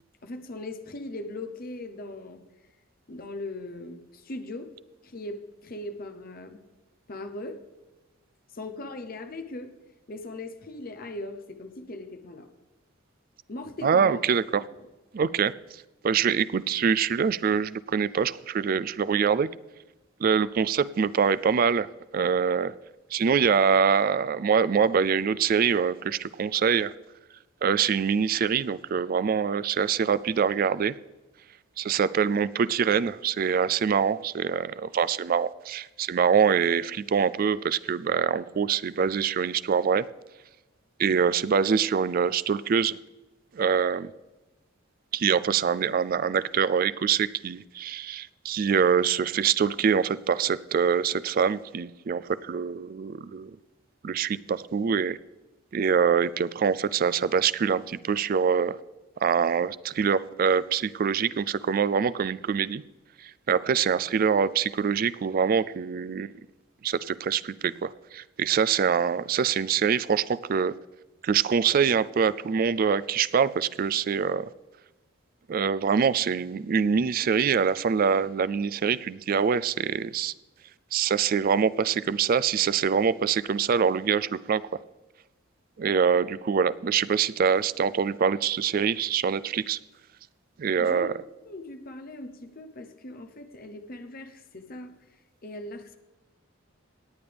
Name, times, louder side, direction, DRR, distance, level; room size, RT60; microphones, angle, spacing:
voice 1, 0.2-2.4 3.1-4.7 5.0-6.6 7.1-7.6 8.5-9.7 10.1-12.5 13.5-14.2 14.6-14.7 90.8-91.1 91.5-94.9 95.4-96.0, left 2 dB, 45° left, 6 dB, 0.8 m, -39 dB
voice 2, 13.8-14.6 15.1-15.5 16.0-19.5 20.2-22.7 23.1-26.9 27.6-30.9 31.8-40.1 41.0-43.0 43.5-44.1 45.1-53.6 54.0-55.2 55.7-58.8 59.2-62.8 63.2-66.3 66.8-70.7 71.2-74.5 75.5-80.3 80.9-84.6 85.8-89.8 90.6-91.1, right 6 dB, 45° right, 18 dB, 0.3 m, -24 dB
18.0 x 8.9 x 3.4 m, 1.1 s
head